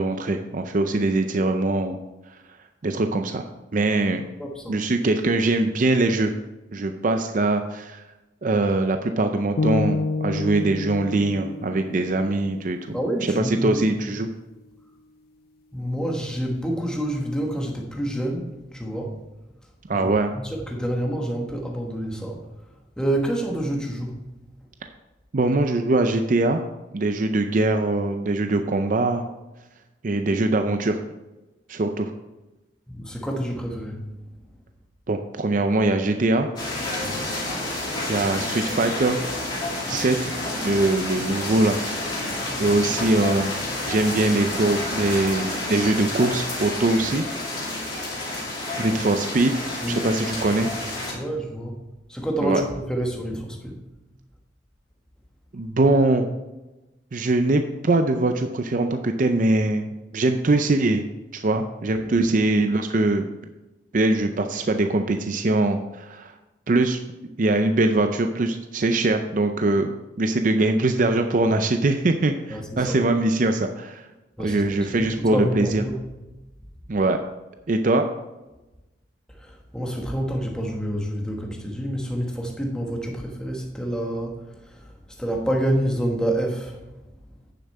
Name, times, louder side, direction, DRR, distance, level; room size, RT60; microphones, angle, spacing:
voice 1, 0.0-2.0 2.3-2.4 2.8-4.3 4.7-6.3 6.7-8.0 8.4-13.0 13.2-14.3 19.9-20.3 25.3-26.6 26.9-29.3 30.0-31.0 31.7-32.1 35.1-36.5 38.1-39.2 39.9-40.3 40.6-43.5 43.9-47.7 48.7-50.7 52.4-52.6 55.5-56.3 57.1-59.9 60.1-61.1 61.3-63.2 63.9-66.3 66.7-67.0 67.4-69.9 70.2-74.1 74.4-75.8 76.9-77.2 77.7-78.0, right 2 dB, 45° right, 6 dB, 0.5 m, -22 dB
voice 2, 4.4-4.7 12.9-13.9 15.7-19.2 19.9-22.4 23.0-24.2 32.9-34.0 36.9-37.4 49.8-50.2 51.1-51.8 52.1-53.8 61.9-62.1 72.5-73.0 74.4-74.6 75.0-76.0 79.4-84.4 84.6-84.9 85.2-86.8, right 1 dB, 5° left, 0 dB, 1.3 m, -28 dB
sound 1, 9.6-13.7, left 3 dB, 55° left, 0.4 m, -29 dB
sound 2, 36.6-51.1, left 2 dB, 25° left, 2.5 m, -29 dB
9.6 x 6.9 x 4.2 m, 1.0 s
head